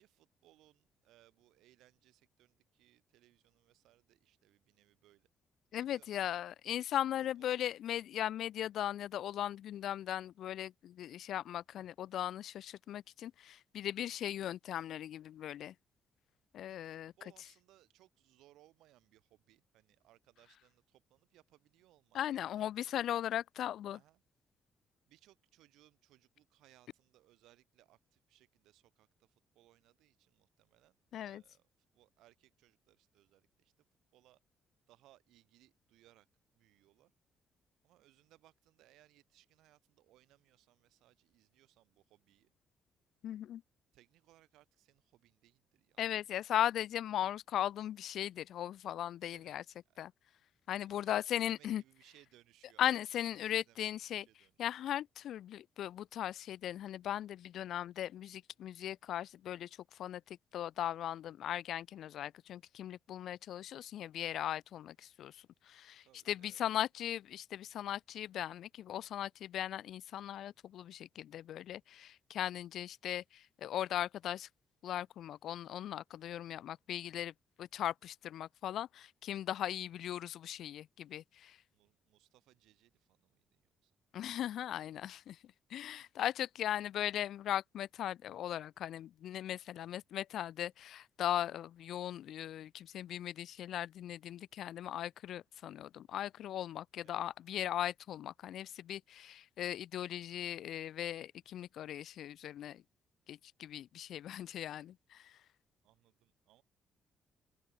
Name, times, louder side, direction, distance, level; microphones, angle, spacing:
voice 1, 0.0-5.3 5.8-6.4 7.4-7.6 16.7-23.1 23.9-24.2 25.1-31.7 31.9-33.9 34.1-34.4 34.9-36.3 36.5-37.1 37.8-42.5 43.9-46.0 47.2-47.4 49.3-50.0 50.8-53.0 53.3-54.7 66.0-66.6 75.8-76.0 77.1-77.3 79.8-80.3 81.7-84.0 89.7-90.0 97.0-97.3 105.8-106.6, right 15 dB, 90° right, 4.0 m, -67 dB
voice 2, 5.7-15.7 16.5-17.1 22.1-24.0 31.1-31.4 43.2-43.6 46.0-49.6 50.0-50.1 50.7-51.8 52.8-54.2 54.6-74.5 74.8-77.3 77.6-81.6 84.1-102.8 103.3-105.4, left 11 dB, 75° left, 0.5 m, -38 dB
cardioid pair, 90°, 0 cm